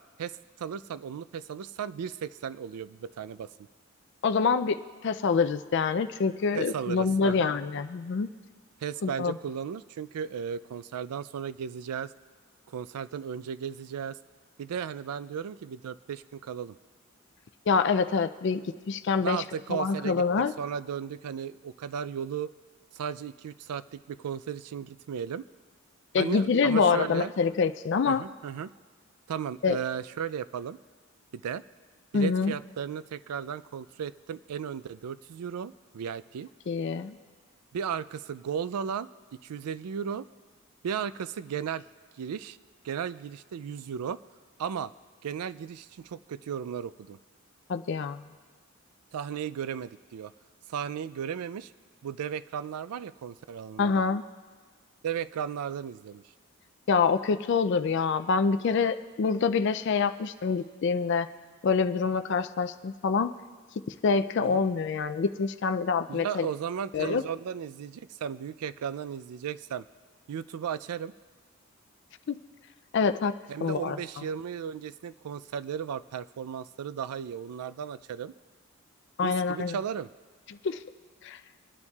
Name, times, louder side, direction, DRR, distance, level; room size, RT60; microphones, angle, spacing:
voice 1, 0.2-3.5 6.5-7.5 8.8-12.1 12.7-14.2 14.6-16.8 19.2-22.5 22.9-25.4 26.2-27.3 28.1-28.7 29.3-30.8 31.3-31.6 32.1-36.5 37.7-40.3 40.8-41.8 42.2-42.6 42.8-44.2 44.6-44.9 45.2-47.2 49.1-50.3 50.7-51.7 52.0-54.0 55.0-56.2 64.4-64.6 66.1-69.8 70.3-71.1 73.5-78.3 79.2-80.1, right 8 dB, 90° right, 16 dB, 0.4 m, -35 dB
voice 2, 4.2-4.8 5.0-8.3 9.0-9.4 17.7-18.6 18.9-19.4 19.7-20.5 26.1-28.2 29.6-29.8 32.1-32.5 36.7-37.2 47.7-48.2 53.8-54.2 56.9-61.3 61.6-63.3 64.0-66.5 66.9-67.2 72.3-72.4 72.9-73.3 73.6-74.0 79.2-79.8 80.5-80.8 81.2-81.4, left 5 dB, 50° left, 10 dB, 0.3 m, -26 dB
26.5 x 9.6 x 2.3 m, 1.5 s
head